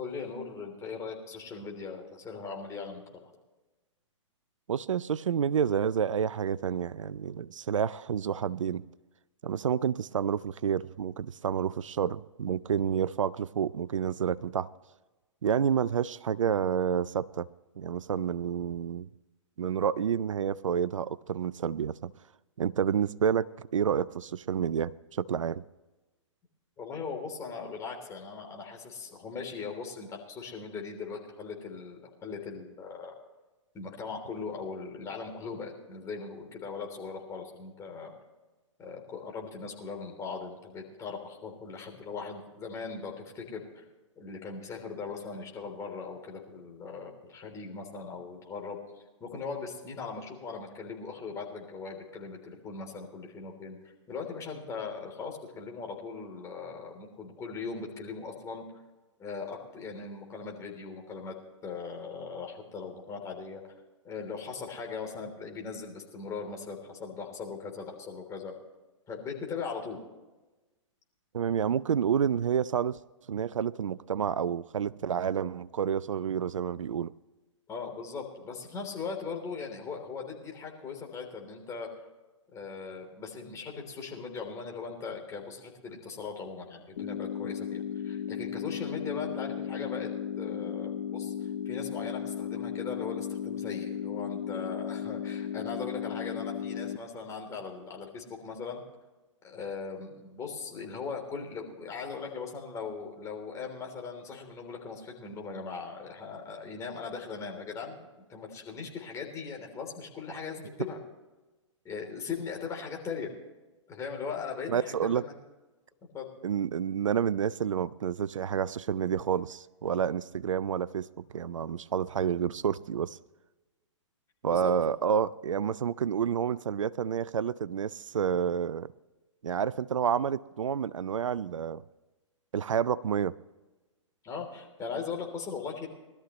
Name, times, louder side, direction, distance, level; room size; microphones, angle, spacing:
voice 1, 0.0-3.0 26.8-33.1 33.7-38.1 38.8-43.8 44.2-48.8 49.2-53.8 54.1-58.7 59.2-61.3 61.6-63.7 64.0-68.5 69.1-70.0 77.7-81.9 82.5-90.1 90.4-91.3 91.6-98.8 99.4-108.0 108.3-111.0 111.8-113.3 113.9-115.3 116.1-116.3 124.5-124.7 134.2-135.9, left 5 dB, 20° left, 3.4 m, -39 dB
voice 2, 4.7-8.8 9.4-14.7 15.4-17.5 17.8-19.1 19.6-22.1 22.6-25.6 71.3-73.0 73.3-77.1 114.7-115.2 116.4-121.1 121.3-123.2 124.4-128.9 129.4-131.8 132.5-133.4, right 8 dB, 80° right, 0.5 m, -29 dB
sound 1, 87.0-97.0, left 8 dB, 65° left, 0.9 m, -35 dB
21.0 x 13.0 x 3.1 m
hypercardioid pair, 125°, 16 cm